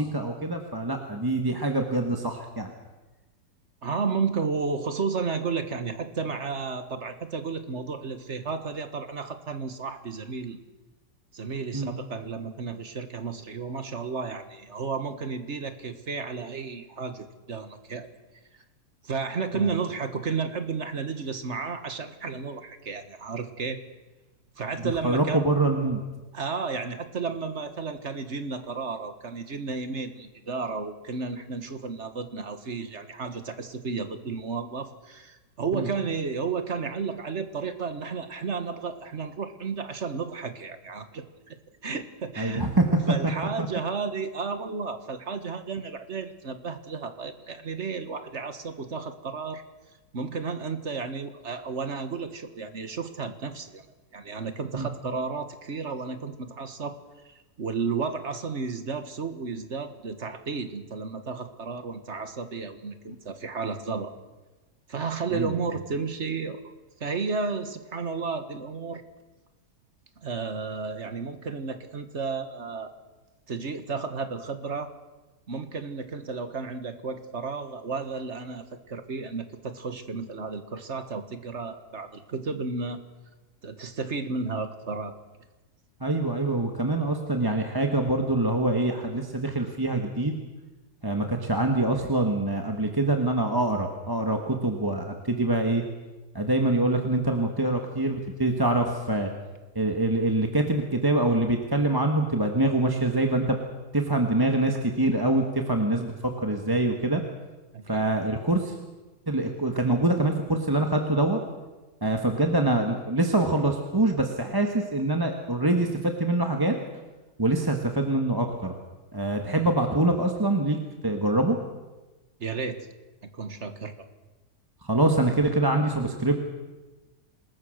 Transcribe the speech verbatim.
او كده، فلا دي دي حاجه بجد صح يعني. ها ممكن، وخصوصا انا اقول لك يعني حتى مع طبعا حتى اقول لك موضوع الافيهات هذه طبعا اخذتها من صاحبي زميل زميلي سابقا لما كنا في الشركه مصري، هو ما شاء الله يعني هو ممكن يدي لك افيه على اي حاجه قدامك يعني. فاحنا كنا نضحك وكنا نحب ان احنا نجلس معاه عشان احنا نضحك يعني، عارف كيف؟ فحتى لما كان بره المود. اه يعني حتى لما مثلا كان يجي لنا قرار او كان يجي لنا ايميل من الاداره وكنا نحن نشوف انه ضدنا او في يعني حاجه تعسفيه ضد الموظف، هو كان هو كان يعلق عليه بطريقه ان احنا احنا نبغى احنا نروح عنده عشان نضحك يعني. فالحاجه هذه اه والله فالحاجه هذه انا بعدين تنبهت لها، طيب يعني ليه الواحد يعصب وتاخذ قرار ممكن هل انت يعني، وانا اقول لك شو يعني شفتها بنفسي يعني، انا كنت اخذت قرارات كثيره وانا كنت متعصب، والوضع اصلا يزداد سوء ويزداد تعقيد انت لما تاخذ قرار وانت عصبي او انك انت في حاله غضب. فخلي الامور تمشي. فهي سبحان الله هذه الامور آه يعني ممكن انك انت آه تجي تاخذها بالخبره، ممكن انك انت لو كان عندك وقت فراغ، وهذا اللي انا افكر فيه، انك انت تخش في مثل هذه الكورسات او تقرا بعض الكتب ان تستفيد منها وقت فراغ. ايوه ايوه وكمان اصلا يعني حاجه برضو اللي هو ايه لسه داخل فيها جديد، آه ما كانش عندي اصلا قبل كده ان انا اقرا اقرا كتب وابتدي بقى ايه، دايما يقول لك ان انت لما بتقرا كتير بتبتدي تعرف آه اللي كاتب الكتاب او اللي بيتكلم عنه بتبقى دماغه ماشيه ازاي، فانت بتفهم دماغ ناس كتير قوي، بتفهم الناس بتفكر ازاي وكده. فالكورس اللي كانت موجوده كمان في الكورس اللي انا خدته دوت، آه فبجد انا لسه ما خلصتوش بس حاسس ان انا اوريدي استفدت منه حاجات ولسه هستفاد منه اكتر. أه تحب ابعتهولك اصلا ليك تجربه؟ يا ريت، اكون شاكر. خلاص انا كده كده عندي سبسكريبت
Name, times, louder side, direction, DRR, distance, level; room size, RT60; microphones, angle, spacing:
voice 1, 0.0-2.7 11.7-11.9 19.6-19.7 25.0-26.0 35.7-35.9 42.4-42.9 54.7-54.9 65.3-65.5 86.0-90.3 91.0-95.8 96.3-99.3 99.7-103.6 103.9-107.2 107.9-108.8 109.3-111.4 112.0-116.8 117.4-118.8 119.1-120.8 121.0-121.6 124.8-126.3, right 2 dB, 15° right, 3 dB, 1.6 m, -25 dB
voice 2, 3.8-10.6 11.3-18.1 19.0-23.8 24.6-25.5 26.3-41.6 41.8-42.7 43.1-49.6 50.1-53.9 54.1-57.0 57.3-64.1 64.9-66.7 67.0-69.0 70.2-72.9 73.5-74.9 75.5-83.0 83.6-85.2 107.7-108.1 122.4-122.9 123.2-124.1, right 5 dB, 45° right, 9 dB, 1.8 m, -32 dB
26.5 x 20.5 x 6.6 m, 1.2 s
omnidirectional pair, 1.8 m